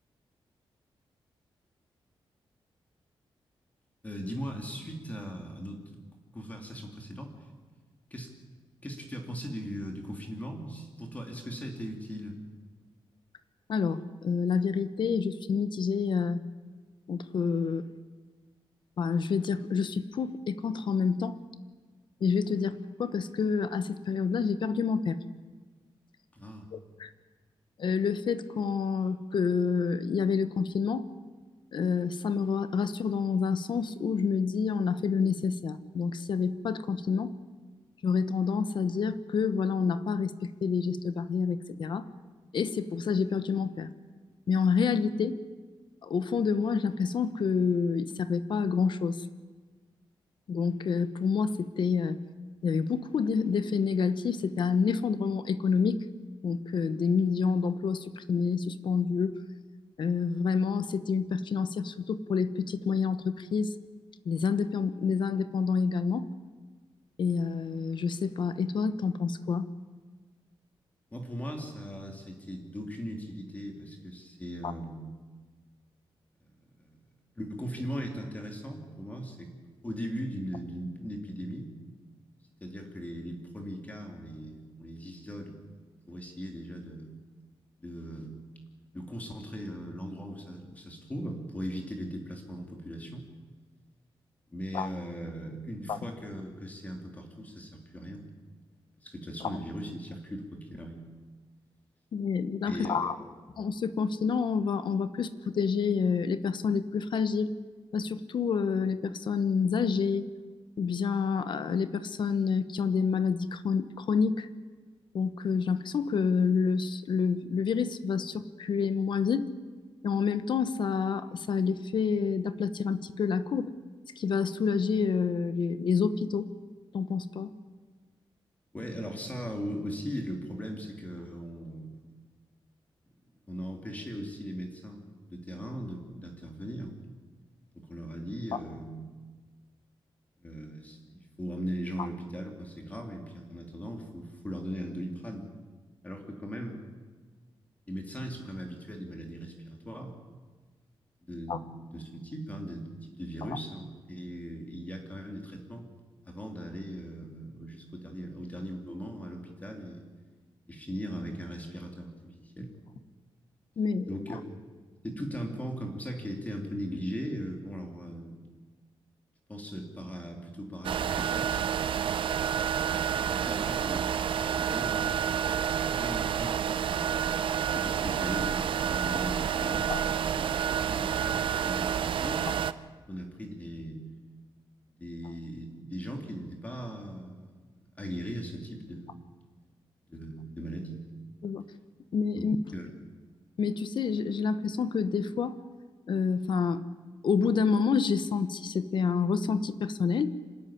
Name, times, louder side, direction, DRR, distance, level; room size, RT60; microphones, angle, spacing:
voice 1, 4.0-6.0 6.3-7.3 8.1-8.3 8.8-12.4 26.3-26.7 71.1-75.1 76.8-77.0 77.4-79.5 79.8-81.7 82.6-85.6 86.1-87.1 87.8-88.4 88.9-93.2 94.5-98.2 99.0-101.0 102.7-103.2 128.7-132.0 133.5-137.0 137.7-139.1 140.4-145.5 146.0-146.8 147.9-150.1 151.2-155.9 156.2-160.0 160.7-162.7 164.1-164.4 165.0-168.4 169.5-172.0 173.0-174.1 174.5-175.2 175.9-177.3 177.7-179.9 180.4-180.6 180.9-182.4 183.1-184.0 185.0-187.6 188.0-189.2 190.1-191.0 192.4-192.5 192.7-192.9, equal, 15° left, 2 dB, 2.7 m, -39 dB
voice 2, 13.7-16.4 17.1-17.9 19.0-21.4 22.2-25.2 26.7-27.1 27.8-31.1 31.7-37.3 38.0-42.0 42.5-43.9 44.5-45.4 46.0-49.2 50.5-52.2 52.6-56.0 56.4-59.4 60.0-63.7 64.3-66.3 67.2-69.7 74.6-74.7 94.7-94.9 95.9-96.0 102.1-103.1 103.6-107.5 107.9-110.3 110.8-114.5 115.1-119.5 120.0-123.7 124.2-126.5 126.9-127.5 151.5-151.6 163.8-164.1 179.9-180.0 191.4-191.6 192.1-192.6 193.6-195.5 196.1-196.8 197.2-200.3, left 5 dB, 60° left, 13 dB, 1.0 m, -28 dB
sound 1, 170.8-182.7, right 8 dB, 65° right, 0.6 m, -29 dB
26.0 x 13.5 x 10.0 m, 1.4 s
wide cardioid pair, 175°, 9 cm